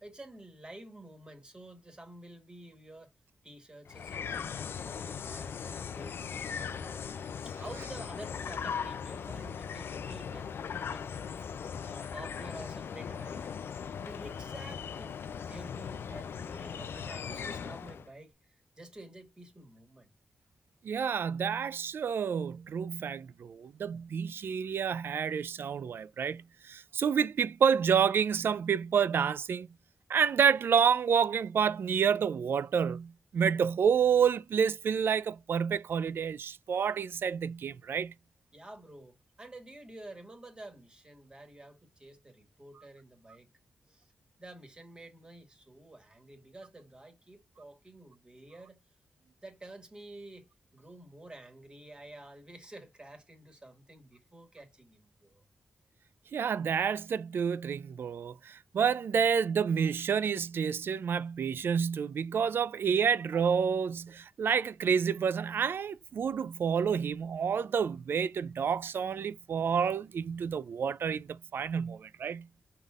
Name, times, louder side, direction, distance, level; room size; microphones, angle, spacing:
voice 1, 0.0-3.1 3.4-7.2 7.5-10.5 10.9-11.1 11.7-13.6 14.0-15.2 15.5-20.1 38.5-43.5 43.9-44.1 44.4-48.8 49.4-55.4, right 1 dB, 25° right, 1.6 m, -50 dB
sound 1, 3.9-18.1, left 7 dB, 75° left, 0.4 m, -39 dB
voice 2, 20.8-29.7 30.1-38.1 56.3-72.5, right 7 dB, 70° right, 0.3 m, -29 dB
5.5 x 3.5 x 2.4 m
wide cardioid pair, 90°, 4 cm